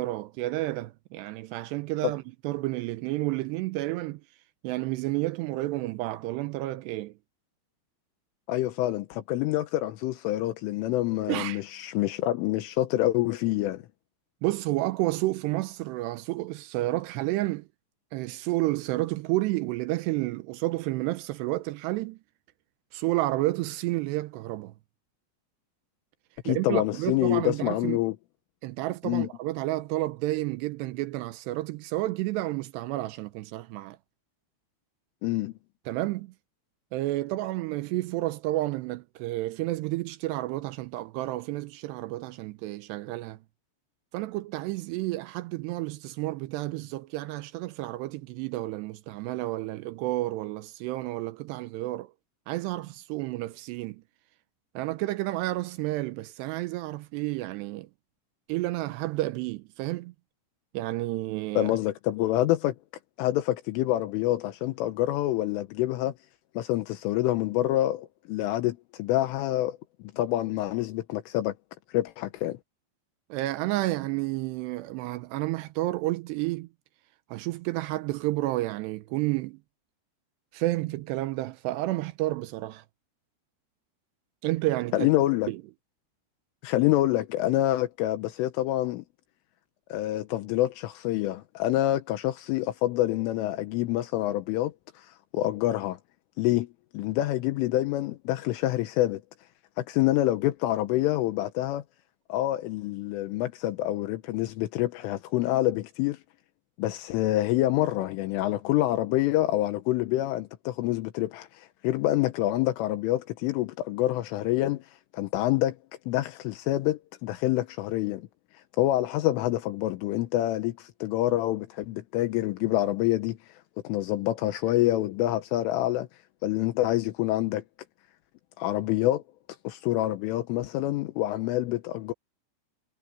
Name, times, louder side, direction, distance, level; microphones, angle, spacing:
voice 1, 0.0-4.2 4.6-7.1 11.3-11.6 14.4-17.7 18.1-22.2 22.9-24.7 26.5-28.0 28.6-34.0 35.9-36.3 36.9-43.4 44.1-52.1 52.5-54.0 54.8-57.9 58.5-60.1 60.7-61.7 73.3-76.7 77.3-79.6 80.5-82.8 84.4-85.1 85.5-85.6, right 18 dB, 90° right, 2.4 m, -30 dB
voice 2, 8.5-13.8 26.5-28.2 29.1-29.3 35.2-35.5 61.6-62.8 63.2-66.1 66.6-69.8 70.2-71.5 71.9-72.6 84.9-85.5 86.6-89.1 89.9-96.0 96.4-96.7 96.9-99.2 99.8-101.8 102.3-106.2 106.8-114.9 115.1-115.8 116.1-118.3 118.8-123.4 123.9-126.1 126.4-127.6 128.6-129.2 129.7-132.1, left 15 dB, 80° left, 3.5 m, -27 dB
omnidirectional pair, 5.8 m